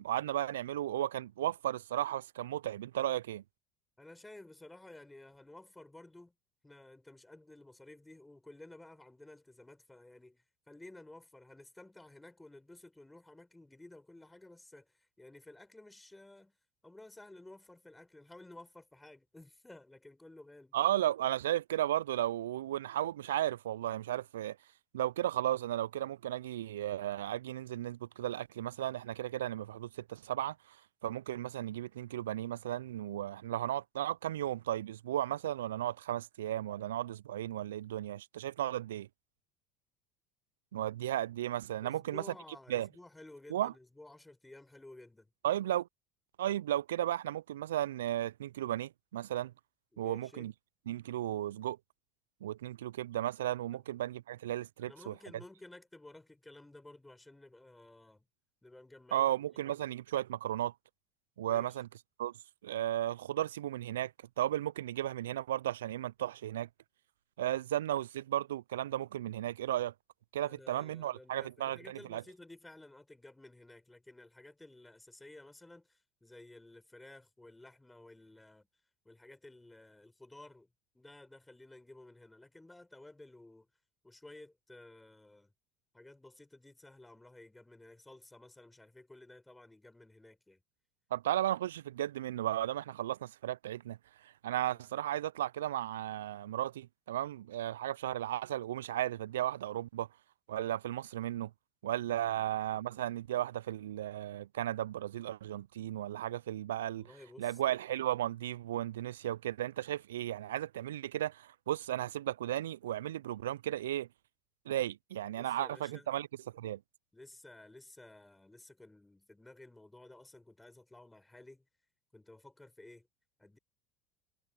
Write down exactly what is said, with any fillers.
وقعدنا بقى نعمله. هو كان وفر الصراحة بس كان متعب. انت رأيك ايه؟ انا شايف بصراحة يعني هنوفر برضو. احنا انت مش قد المصاريف دي، وكلنا بقى عندنا التزامات، فيعني خلينا نوفر. هنستمتع هناك ونتبسط ونروح اماكن جديدة وكل حاجة، بس يعني في الاكل مش امرها سهل. نوفر في الاكل، نحاول نوفر في حاجة لكن كله غالي. اه لو انا شايف كده برضو، لو ونحاول، مش عارف والله مش عارف. آه، لو كده خلاص، انا لو كده ممكن اجي آه، اجي ننزل نظبط كده الاكل مثلا. احنا كده كده هنبقى في حدود ستة سبعة، فممكن مثلا نجيب اتنين كيلو بانيه مثلا. واحنا لو هنقعد نقعد كام يوم؟ طيب اسبوع مثلا، ولا نقعد خمس ايام، ولا نقعد اسبوعين، ولا ايه الدنيا؟ انت شايف نقعد قد ايه؟ نوديها قد ايه مثلا؟ انا ممكن مثلا نجيب اسبوع اسبوع حلو اسبوع. جدا، اسبوع عشر ايام حلو جدا. طيب لو طيب لو كده بقى احنا ممكن مثلا آه، اتنين كيلو بانيه مثلا، ماشي. وممكن نجيب اتنين كيلو سجق، و2 كيلو كبده مثلا. وممكن بقى نجيب حاجات اللي هي انا الستريبس ممكن والحاجات دي. ممكن اكتب وراك الكلام ده برضو عشان نبقى نبقى مجمعين اه ممكن الدنيا. مثلا نجيب شويه مكرونات، ماشي. ومثلا كيس رز. آه الخضار سيبه من هناك، التوابل ممكن نجيبها من هنا برضه عشان ايه ما نطحش هناك. آه السمنه والزيت برضه والكلام ده ممكن من هناك. ايه رايك كده؟ في التمام منه، انا ولا في حاجه انا في دماغك الحاجات تاني في الاكل؟ البسيطه دي فعلا اه تتجاب من هناك، لكن الحاجات الاساسيه مثلا زي الفراخ واللحمه وال والحاجات ال- الخضار ده ده خلينا نجيبه من هنا. لكن بقى توابل و... وشويه آه، حاجات بسيطه دي سهله امرها يتجاب من هناك. صلصه مثلا مش عارف ايه، كل ده طبعا يتجاب من هناك يعني. طب تعالى بقى نخش في الجد منه بقى، دام احنا خلصنا السفرية بتاعتنا. انا الصراحة عايز اطلع كده مع آه، مراتي، تمام؟ آه، حاجة في شهر العسل، ومش عارف اديها واحدة اوروبا، ولا في مصر منه، ولا مثلا نديها واحدة في ال- آه، كندا، البرازيل، الارجنتين، ولا حاجة في ال- بقى ال- والله بص، الاجواء الحلوة، مالديف واندونيسيا وكده. انت شايف ايه يعني؟ عايزك تعمل لي كده. بص انا هسيب لك وداني، واعمل لي بروجرام كده ايه رايق. يعني انا بص يا عارفك انت باشا، ملك السفريات. لسه لسه لسه كان في دماغي الموضوع ده اصلا. كنت عايز اطلعه مع حالي. كنت بفكر في ايه،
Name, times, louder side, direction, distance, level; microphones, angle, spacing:
voice 1, 0.0-3.4 20.7-24.6 24.9-30.8 31.0-39.1 40.7-42.2 42.7-42.9 43.5-43.7 45.4-45.9 46.4-49.5 50.0-50.5 50.9-51.8 52.4-55.1 59.1-60.7 61.4-61.9 62.2-62.3 62.6-64.1 64.4-66.7 67.4-69.9 70.3-72.2 91.1-94.0 94.2-100.1 100.5-101.5 101.8-107.0 107.4-114.1 114.7-116.3 116.5-116.8, right 12 dB, 80° right, 0.4 m, -35 dB
voice 2, 4.0-6.3 6.6-16.6 16.8-20.8 41.8-45.3 49.9-50.5 53.7-53.8 54.8-58.2 58.6-59.3 59.7-59.8 61.4-61.8 70.4-78.7 79.0-80.7 80.9-83.7 84.0-85.5 85.9-90.6 94.7-94.8 102.1-102.5 102.7-103.0 106.9-107.6 115.3-116.1 117.1-121.6 122.1-123.1 123.4-123.6, left 2 dB, 10° left, 6.2 m, -54 dB
hypercardioid pair, 70°, 0 cm